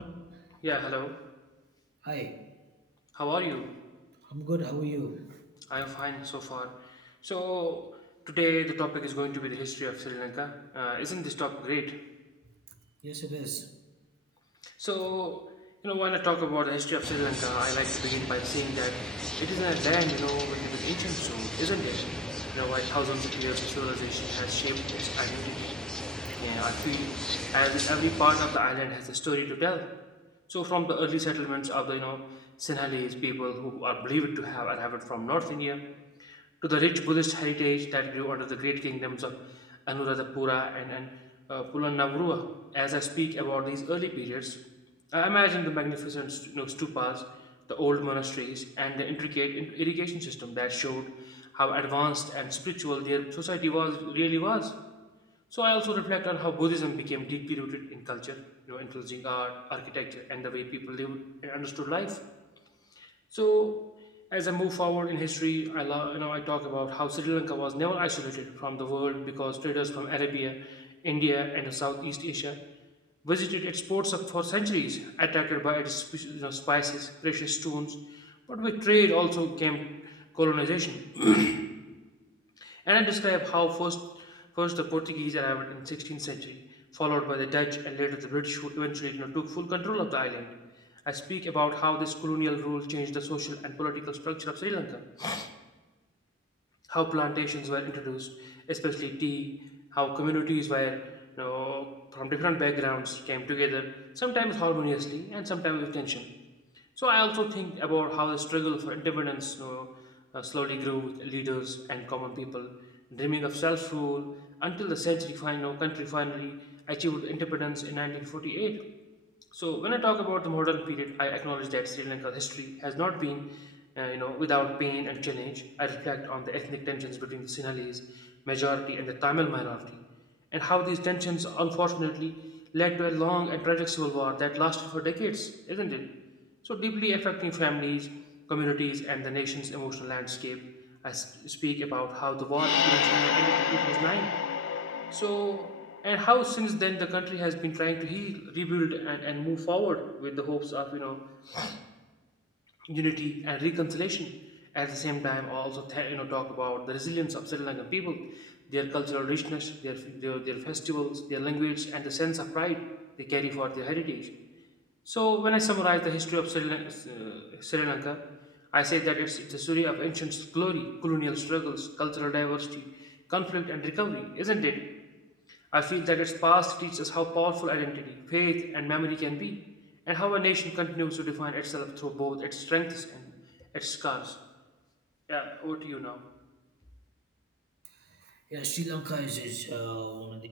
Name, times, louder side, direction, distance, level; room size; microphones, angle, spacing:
voice 1, 0.6-1.1 3.1-3.7 5.7-7.8 8.3-12.0 14.6-15.4 15.8-22.0 22.5-25.7 26.4-27.1 27.5-29.9 30.5-35.8 36.2-41.1 41.5-42.5 42.7-44.6 45.1-47.2 47.7-54.7 55.5-58.4 58.7-61.2 61.4-62.2 63.0-63.7 64.3-72.6 73.2-81.6 82.6-86.6 86.9-90.5 91.1-95.5 96.9-99.5 99.9-101.0 101.4-101.9 102.1-103.9 104.2-106.3 107.0-109.9 110.3-112.7 113.1-114.3 114.6-116.5 116.9-118.7 119.5-129.8 130.5-132.3 132.7-136.0 136.7-138.1 138.5-140.6 141.0-144.3 145.1-145.7 146.0-151.2 151.5-151.8 152.9-154.3 154.7-162.8 163.3-164.3 165.1-168.2 168.7-174.8 175.5-179.6 180.1-183.3 183.7-184.4 185.3-186.2, left 1 dB, 20° left, 1.2 m, -30 dB
voice 2, 2.0-2.4 4.2-5.4 13.0-13.7 188.5-190.5, right 3 dB, 50° right, 1.0 m, -34 dB
sound 1, 17.0-28.6, left 1 dB, 5° left, 0.5 m, -36 dB
sound 2, 142.5-146.1, left 7 dB, 75° left, 0.4 m, -28 dB
12.0 x 8.9 x 8.9 m
head